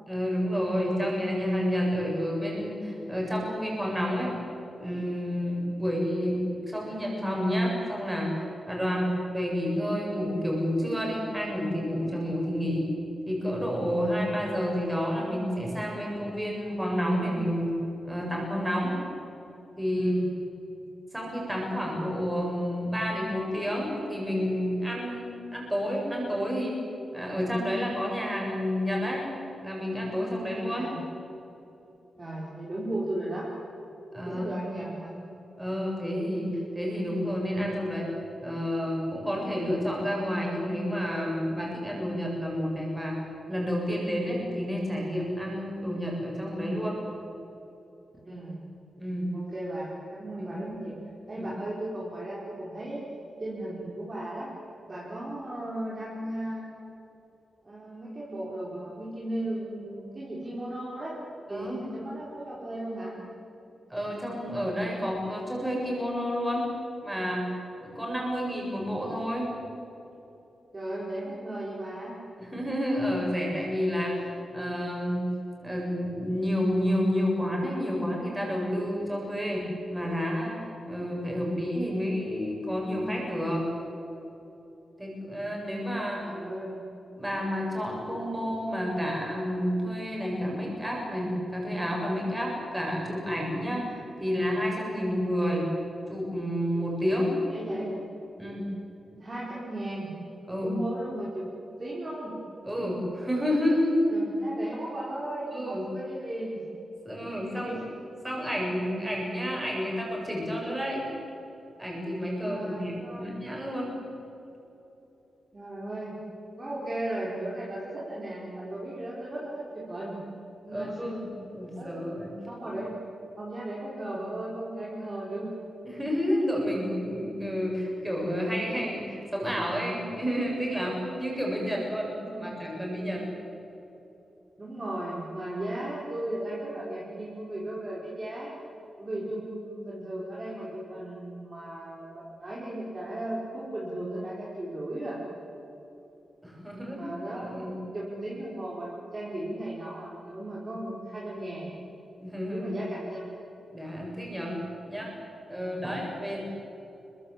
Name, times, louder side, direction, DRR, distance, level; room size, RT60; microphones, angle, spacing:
voice 1, 0.1-4.3 4.8-6.4 6.7-12.8 13.3-17.7 18.0-19.0 19.8-20.1 21.1-26.8 27.1-29.3 29.6-30.9 34.1-34.4 35.6-38.1 38.4-43.2 43.5-47.0 49.0-49.3 50.4-50.5 51.4-51.5 61.5-61.8 63.9-66.7 67.0-67.4 67.8-69.5 72.4-75.3 75.6-79.6 79.9-80.6 80.9-83.7 85.0-86.2 87.2-95.7 96.1-97.3 98.4-98.7 100.5-100.7 102.6-104.0 105.5-105.9 107.0-107.8 108.2-111.1 111.8-113.9 120.7-122.3 125.8-133.2 146.4-147.0 147.4-147.7 152.2-152.8 153.7-154.6 154.8-155.1 155.5-156.4, equal, 5° right, -2 dB, 7.7 m, -30 dB
voice 2, 19.9-20.3 30.7-31.0 32.2-33.5 34.2-35.2 48.2-48.6 49.3-51.0 51.3-53.0 53.4-54.5 54.9-57.1 57.6-61.2 61.5-63.2 70.7-72.2 81.2-81.4 85.2-85.5 86.2-86.8 97.5-98.0 99.1-100.1 100.5-101.4 101.8-102.4 104.1-106.7 107.2-107.9 112.4-113.4 115.5-116.2 116.6-120.2 120.6-121.1 121.8-122.0 122.5-123.0 123.4-125.6 132.1-132.6 134.6-138.5 139.0-145.2 146.9-151.7 152.5-153.3 155.6-155.8, right 1 dB, 25° right, -6 dB, 4.8 m, -36 dB
29.5 x 23.5 x 8.4 m, 3.0 s
wide cardioid pair, 180°, 0 cm